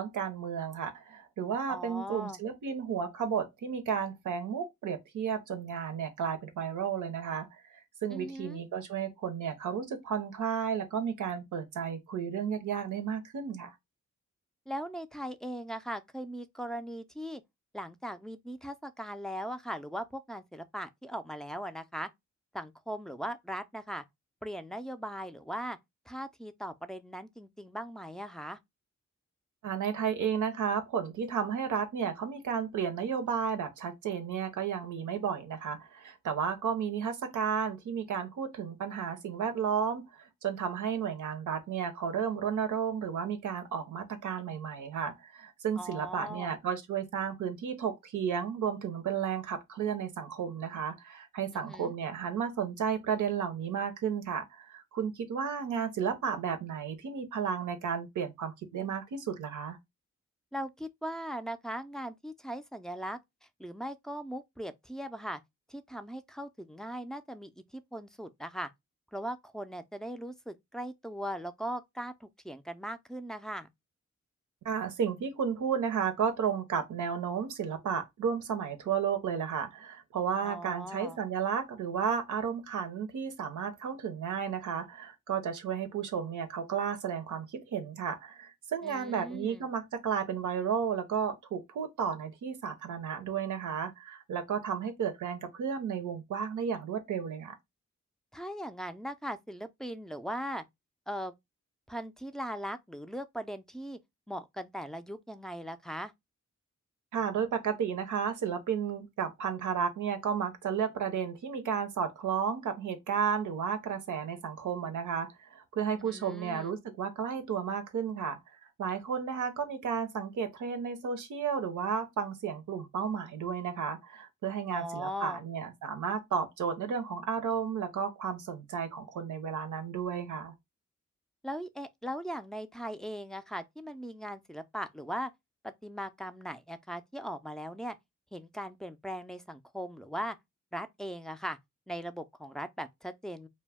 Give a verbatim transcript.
การเมืองค่ะหรือว่าอ๋เป็นกลุ่มศิอลปินหัวขบถที่มีการแฝงมุกเปรียบเทียบจนงานเนี่ยกลายเป็น viral เลยนะคะซึ่งอือฮึวิธีนี้ก็ช่วยให้คนเนี่ยเขารู้สึกผ่อนคลายแล้วก็มีการเปิดใจคุยเรื่องยากๆได้มากขึ้นค่ะ แล้วในไทยเองอะค่ะเคยมีกรณีที่หลังจากมีนิทรรศการแล้วอะค่ะหรือว่าพวกงานศิลปะที่ออกมาแล้วอะนะคะสังคมหรือว่ารัฐน่ะค่ะเปลี่ยนนโยบายหรือว่าท่าทีต่อประเด็นนั้นจริงๆบ้างไหมอะคะอ่าในไทยเองนะคะผลที่ทำให้รัฐเนี่ยเขามีการเปลี่ยนนโยบายแบบชัดเจนเนี่ยก็ยังมีไม่บ่อยนะคะแต่ว่าก็มีนิทรรศการที่มีการพูดถึงปัญหาสิ่งแวดล้อมจนทำให้หน่วยงานรัฐเนี่ยเขาเริ่มรณรงค์หรือว่ามีการออกมาตรการใหม่ๆค่ะซึ่งอ๋อศิลปะเนี่ยก็ช่วยสร้างพื้นที่ถกเถียงรวมถึงเป็นแรงขับเคลื่อนในสังคมนะคะให้สังคอือฮึ มเนี่ยหันมาสนใจประเด็นเหล่านี้มากขึ้นค่ะคุณคิดว่างานศิลปะแบบไหนที่มีพลังในการเปลี่ยนความคิดได้มากที่สุดล่ะคะ เราคิดว่านะคะงานที่ใช้สัญลักษณ์หรือไม่ก็มุกเปรียบเทียบอะค่ะที่ทำให้เข้าถึงง่ายน่าจะมีอิทธิพลสุดอะค่ะเพราะว่าคนเนี่ยจะได้รู้สึกใกล้ตัวแล้วก็กล้าถกเถียงกันมากขึ้นนะคะค่ะสิ่งที่คุณพูดนะคะก็ตรงกับแนวโน้มศิลปะร่วมสมัยทั่วโลกเลยล่ะค่ะเพราะว่าอ๋การใช้อสัญลักษณ์หรือว่าอารมณ์ขันที่สามารถเข้าถึงง่ายนะคะก็จะช่วยให้ผู้ชมเนี่ยเขากล้าแสดงความคิดเห็นค่ะซึ่งอืงานแบบนี้ก็มักมจะกลายเป็นไวรัลแล้วก็ถูกพูดต่อในที่สาธารณะด้วยนะคะแล้วก็ทำให้เกิดแรงกระเพื่อมในวงกว้างได้อย่างรวดเร็วเลยค่ะ ถ้าอย่างนั้นนะคะศิลปินหรือว่าเอ่อพันธิลาลักษณ์หรือเลือกประเด็นที่เหมาะกันแต่ละยุคยังไงล่ะคะค่ะโดยปกตินะคะศิลปินกับพันธรักษ์เนี่ยก็มักจะเลือกประเด็นที่มีการสอดคล้องกับเหตุการณ์หรือว่ากระแสในสังคมอะนะคะเพื่อให้อืผู้ชมเนี่ยรู้สึมกว่าใกล้ตัวมากขึ้นค่ะหลายคนนะคะก็มีการสังเกตเทรนด์ในโซเชียลหรือว่าฟังเสียงกลุ่มเป้าหมายด้วยนะคะเพื่อให้อ๋งานศิลปะอ เนี่ยสามารถตอบโจทย์ในเรื่องของอารมณ์แล้วก็ความสนใจของคนในเวลานั้นด้วยค่ะ แล้วเอะแล้วอย่างในไทยเองอะค่ะที่มันมีงานศิลปะหรือว่าประติมากรรมไหนอะคะที่ออกมาแล้วเนี่ยเห็นการเปลี่ยนแปลงในสังคมหรือว่ารัฐเองอะค่ะในระบบของรัฐแบบชัดเจน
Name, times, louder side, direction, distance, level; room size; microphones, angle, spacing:
voice 1, 0.0-13.7 29.6-40.1 40.4-59.8 74.6-97.6 107.1-118.4 118.8-130.5, right 7 dB, 90° right, 0.5 m, -33 dB
voice 2, 1.7-2.4 8.1-8.6 14.7-17.4 17.7-22.1 22.5-24.0 24.4-25.8 26.1-28.6 45.8-46.5 51.5-51.9 60.5-63.2 63.6-65.4 65.7-68.7 69.1-73.7 80.4-81.2 88.8-89.7 98.3-100.6 101.1-101.3 101.9-104.0 104.3-106.1 116.0-116.7 124.7-125.4 131.4-135.3 135.6-138.0 138.3-140.4 140.7-141.6 141.9-143.5, equal, ahead, 0.4 m, -39 dB
2.2 x 2.1 x 3.3 m
cardioid pair, 45°, 30 cm